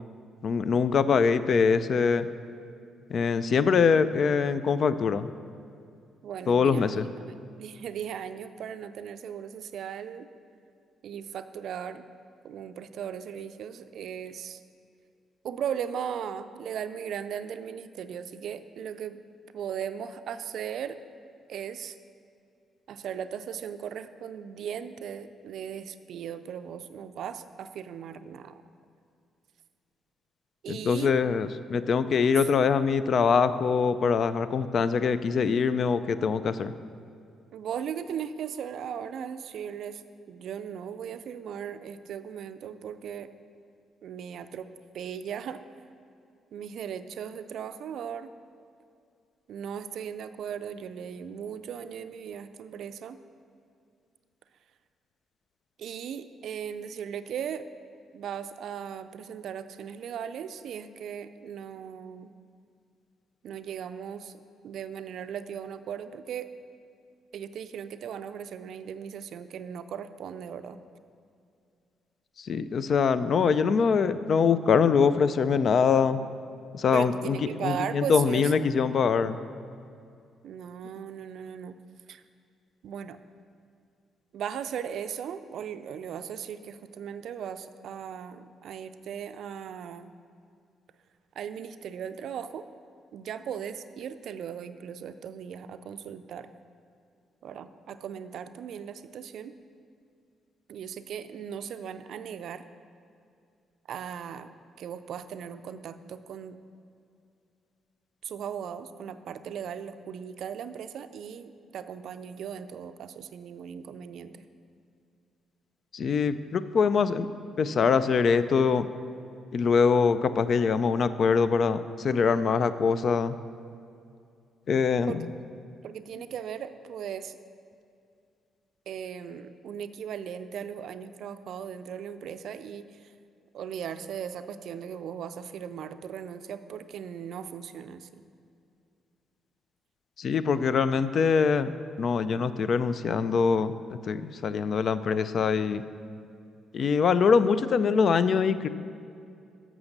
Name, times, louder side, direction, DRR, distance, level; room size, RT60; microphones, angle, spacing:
voice 1, 0.4-2.3 3.1-5.3 6.5-7.1 30.7-36.7 72.4-76.2 76.7-79.4 115.9-117.3 117.6-118.9 119.5-123.4 124.7-125.3 140.2-141.7 142.0-143.7 144.1-145.8 146.7-148.7, left 5 dB, 55° left, 13 dB, 0.3 m, -23 dB
voice 2, 6.2-10.3 11.0-12.0 12.4-14.6 15.4-19.2 19.5-21.0 21.5-22.0 22.9-28.6 30.6-31.1 32.2-32.5 37.5-43.3 44.0-44.7 44.9-45.6 46.5-48.3 49.5-53.2 55.8-57.6 58.1-62.3 63.4-66.5 67.3-70.8 76.9-78.5 80.4-81.8 82.1-82.2 82.8-83.2 84.3-90.1 91.4-92.7 93.1-96.5 97.4-99.6 100.7-102.6 103.9-104.5 104.8-106.6 108.2-114.4 125.1-125.3 125.8-127.4 128.9-132.8 133.5-138.2, right 8 dB, 70° right, 11 dB, 0.4 m, -37 dB
7.1 x 6.1 x 6.6 m, 2.4 s
cardioid pair, 90°, 0 cm